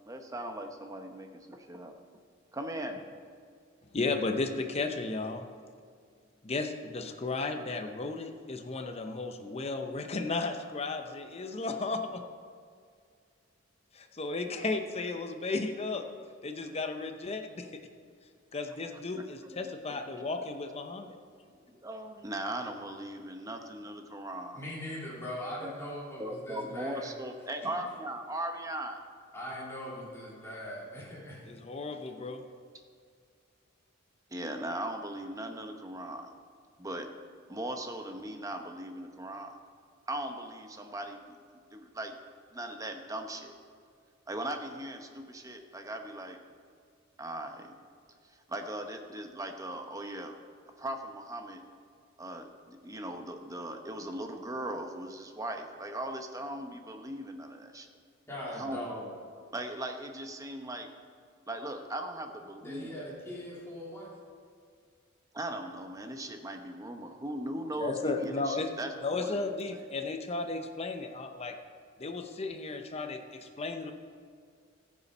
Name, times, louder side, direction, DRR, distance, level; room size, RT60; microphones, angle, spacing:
voice 1, 0.1-1.9 2.5-3.0 19.5-19.6 21.5-24.6 25.6-25.7 26.2-29.0 34.3-36.3 36.8-37.1 37.5-39.5 40.1-41.4 41.7-42.2 42.5-43.6 44.3-46.4 47.2-47.8 48.3-50.3 50.8-51.6 52.2-57.9 58.6-58.8 59.5-60.9 61.4-63.1 65.3-68.9 69.2-69.8, right 1 dB, 15° right, 5 dB, 0.9 m, -39 dB
voice 2, 3.9-5.5 6.4-12.2 13.9-16.0 16.4-17.8 18.5-21.2 31.5-32.4 67.8-68.7 69.0-71.6 72.0-73.9, left 3 dB, 30° left, 5 dB, 0.7 m, -34 dB
voice 3, 24.5-27.1 29.3-31.5 58.3-59.1 62.6-64.1, equal, 15° left, -6 dB, 3.1 m, -40 dB
15.0 x 7.1 x 5.5 m, 2.1 s
head